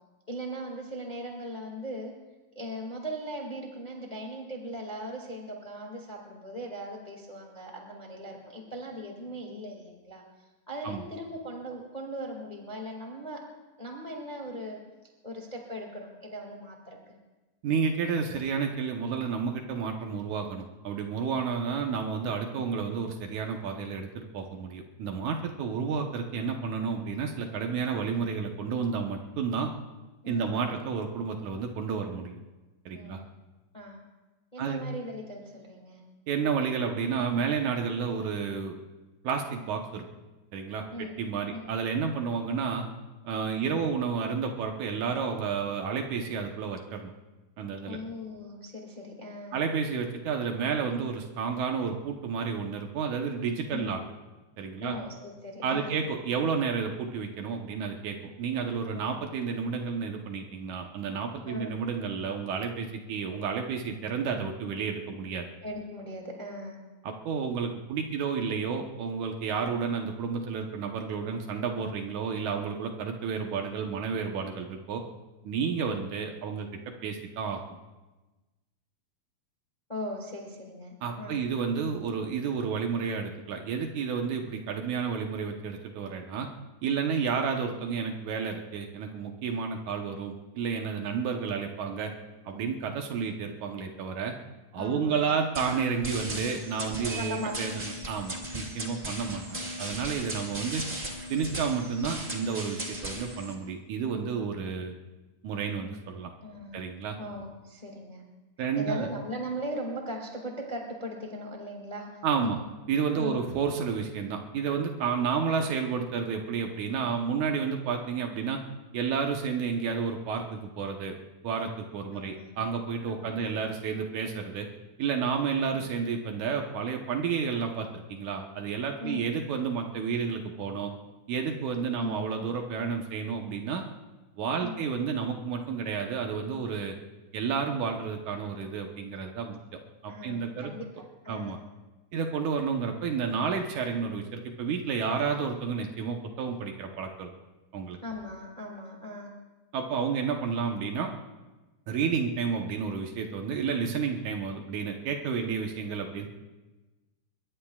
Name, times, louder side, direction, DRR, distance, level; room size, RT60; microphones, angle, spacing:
voice 1, 0.3-2.2 2.5-10.2 10.7-13.4 13.8-14.8 15.2-17.1 30.2-30.8 32.9-33.3 33.7-34.0 34.5-36.0 40.9-41.1 41.5-41.7 43.6-43.8 47.9-49.6 53.7-53.9 54.8-56.0 58.8-59.1 61.4-61.7 65.6-66.8 79.9-81.5 94.8-95.3 97.0-97.5 106.4-106.8 107.2-108.2 108.7-112.6 113.2-113.4 122.1-122.5 123.1-123.5 129.0-129.2 132.0-132.2 134.6-134.8 140.1-141.6 148.0-149.3, equal, 35° left, 0 dB, 0.6 m, -39 dB
voice 2, 17.6-29.7 30.3-32.4 32.8-33.2 34.6-34.8 36.3-38.8 39.2-40.0 40.5-42.9 43.2-47.1 47.6-48.0 49.5-54.0 54.6-54.9 55.6-65.5 67.0-75.0 75.4-76.7 77.0-77.8 81.0-86.5 86.8-92.1 92.4-94.3 94.7-100.8 101.3-104.9 105.4-106.3 106.7-107.2 108.6-109.1 112.2-112.6 112.9-118.6 118.9-121.1 121.4-124.7 125.0-130.9 131.3-133.8 134.4-136.9 137.3-139.6 140.0-140.7 141.3-141.6 142.1-147.3 147.7-148.0 149.7-151.1 151.9-156.3, right 6 dB, 85° right, 3 dB, 1.7 m, -31 dB
sound 1, 95.5-103.5, right 1 dB, 20° right, 1.6 m, -37 dB
25.0 x 22.0 x 2.4 m, 1.2 s
omnidirectional pair, 5.0 m